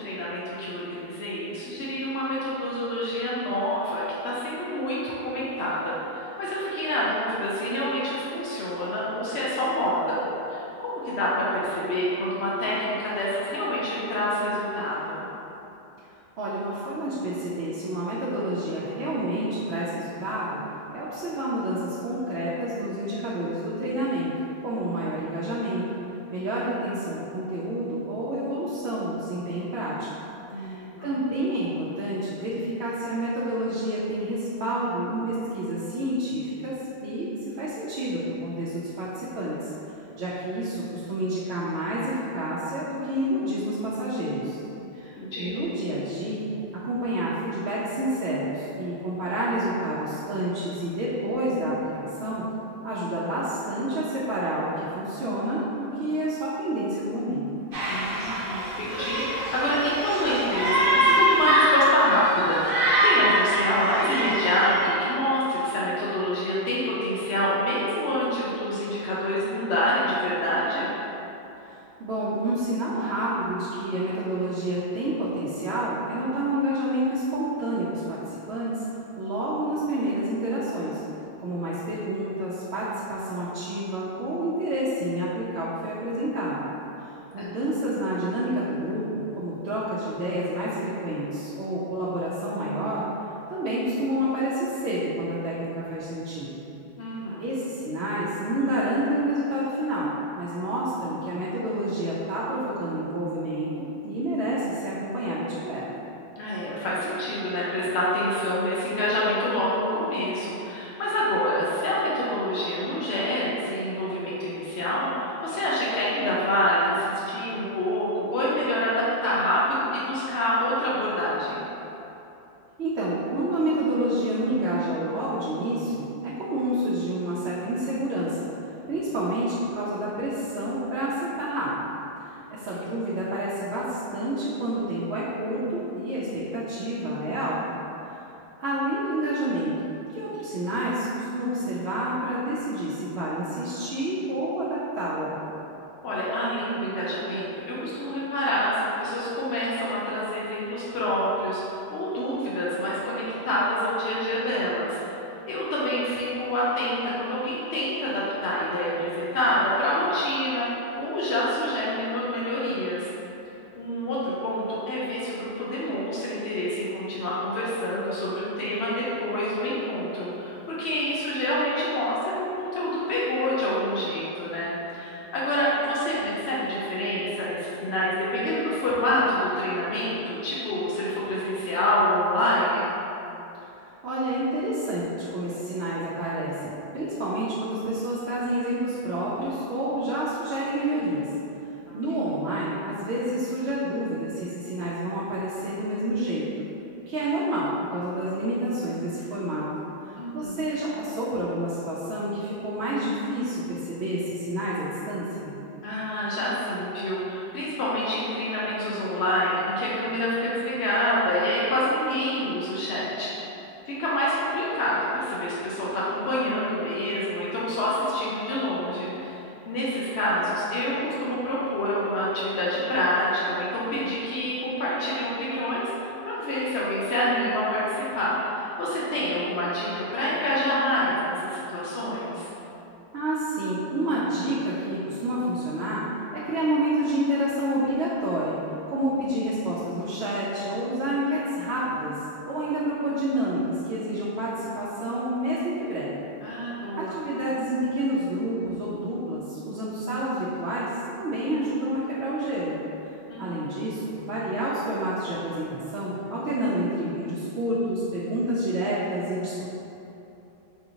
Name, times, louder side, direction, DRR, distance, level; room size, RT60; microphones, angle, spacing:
voice 1, 0.0-10.2 10.5-10.6 10.9-15.3 30.5-31.1 44.8-44.9 45.1-45.5 57.9-70.9 87.4-87.5 97.0-97.5 106.4-121.7 146.0-155.0 155.5-160.7 161.0-163.1 163.8-172.2 172.6-182.9 191.9-192.0 200.2-200.6 205.8-213.3 213.9-232.5 246.4-247.1 253.3-253.7, left 1 dB, 85° left, -7 dB, 0.9 m, -27 dB
voice 2, 16.4-20.6 20.9-24.3 24.6-25.8 26.3-30.1 30.5-36.7 37.0-39.7 40.2-44.6 44.9-52.4 52.8-57.5 71.6-78.8 79.2-81.0 81.4-86.7 87.0-93.0 93.5-96.6 97.4-100.1 100.4-105.8 122.8-128.5 128.9-137.8 138.1-138.3 138.6-145.4 183.8-191.3 191.6-196.4 197.1-199.7 200.0-205.5 233.1-238.6 238.9-242.1 242.5-246.1 246.9-250.9 251.2-253.1 253.4-259.7, right 1 dB, 90° right, -8 dB, 0.9 m, -29 dB
sound 1, 57.7-65.2, right 1 dB, 60° right, 1.0 m, -24 dB
4.8 x 2.6 x 2.8 m, 3.0 s
omnidirectional pair, 1.1 m